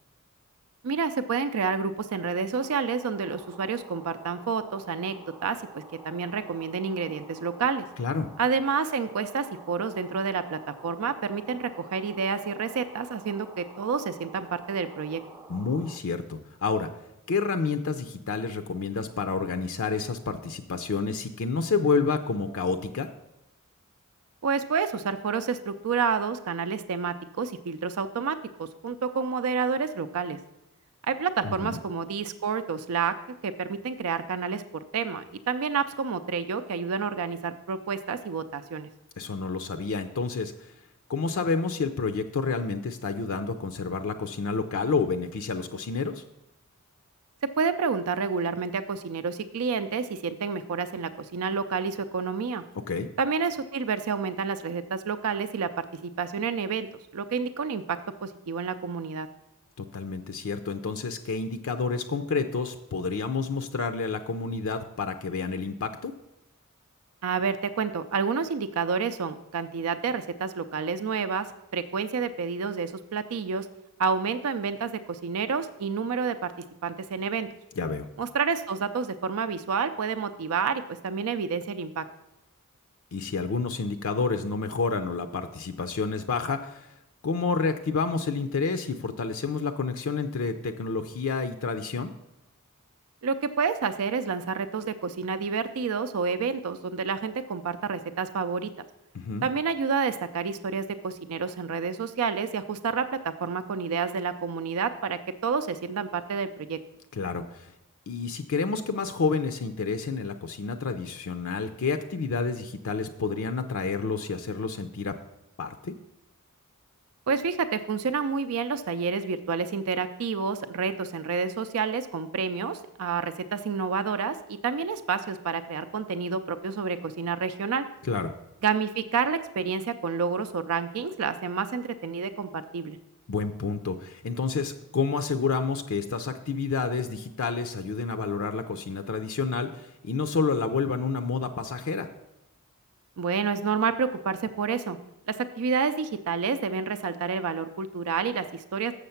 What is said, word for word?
Mira, se pueden crear grupos en redes sociales donde los usuarios compartan fotos, anécdotas y pues que también recomienden ingredientes locales. Claro. Además, encuestas y foros dentro de la plataforma permiten recoger ideas y recetas, haciendo que todos se sientan parte del proyecto. Muy cierto. Ahora, ¿qué herramientas digitales recomiendas para organizar esas participaciones y que no se vuelva como caótica? Pues puedes usar foros estructurados, canales temáticos y filtros automáticos, junto con moderadores locales. Hay plataformas Ujú. como Discord o Slack que permiten crear canales por tema y también apps como Trello que ayudan a organizar propuestas y votaciones. Eso no lo sabía. Entonces, ¿cómo sabemos si el proyecto realmente está ayudando a conservar la cocina local o beneficia a los cocineros? Se puede preguntar regularmente a cocineros y clientes si sienten mejoras en la cocina local y su economía. Ok. También es útil ver si aumentan las recetas locales y la participación en eventos, lo que indica un impacto positivo en la comunidad. Totalmente cierto. Entonces, ¿qué indicadores concretos podríamos mostrarle a la comunidad para que vean el impacto? A ver, te cuento, algunos indicadores son cantidad de recetas locales nuevas, frecuencia de pedidos de esos platillos, aumento en ventas de cocineros y número de participantes en eventos. Ya veo. Mostrar estos datos de forma visual puede motivar y pues también evidencia el impacto. Y si algunos indicadores no mejoran o la participación es baja, ¿cómo reactivamos el interés y fortalecemos la conexión entre tecnología y tradición? Lo que puedes hacer es lanzar retos de cocina divertidos o eventos donde la gente comparta recetas favoritas. Ujú. También ayuda a destacar historias de cocineros en redes sociales y ajustar la plataforma con ideas de la comunidad para que todos se sientan parte del proyecto. Claro. Y si queremos que más jóvenes se interesen en la cocina tradicional, ¿qué actividades digitales podrían atraerlos y hacerlos sentir aparte? Pues fíjate, funcionan muy bien los talleres virtuales interactivos, retos en redes sociales con premios a recetas innovadoras y también espacios para crear contenido propio sobre cocina regional. Claro. Gamificar la experiencia con logros o rankings la hace más entretenida y compartible. Buen punto. Entonces, ¿cómo aseguramos que estas actividades digitales ayuden a valorar la cocina tradicional y no solo la vuelvan una moda pasajera? Bueno, es normal preocuparse por eso. Las actividades digitales deben resaltar el valor cultural y las historias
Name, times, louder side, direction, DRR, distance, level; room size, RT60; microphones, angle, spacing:
voice 1, 0.8-5.1 5.4-7.9 8.4-15.2 24.4-30.4 31.1-33.2 33.4-34.6 34.9-38.9 47.4-52.6 53.2-55.7 56.0-56.9 57.1-59.3 67.2-71.5 71.7-73.7 74.0-76.5 76.8-77.5 78.2-82.0 93.2-98.7 99.4-106.8 117.3-127.9 128.6-133.0 143.2-145.0 145.3-148.9, right 5 dB, 80° right, 11 dB, 0.4 m, -29 dB
sound 1, 2.5-16.0, right 2 dB, 10° right, 0.5 m, -49 dB
voice 2, 8.0-8.3 15.5-16.9 17.3-23.1 31.4-31.8 39.2-40.7 41.1-46.2 52.9-53.1 59.8-66.1 77.8-78.1 83.1-86.9 87.2-92.1 99.1-99.5 107.1-107.7 108.1-115.2 115.6-116.0 128.1-128.3 133.3-142.1, left 4 dB, 65° left, 8 dB, 0.5 m, -29 dB
7.1 x 6.6 x 5.7 m, 0.91 s
head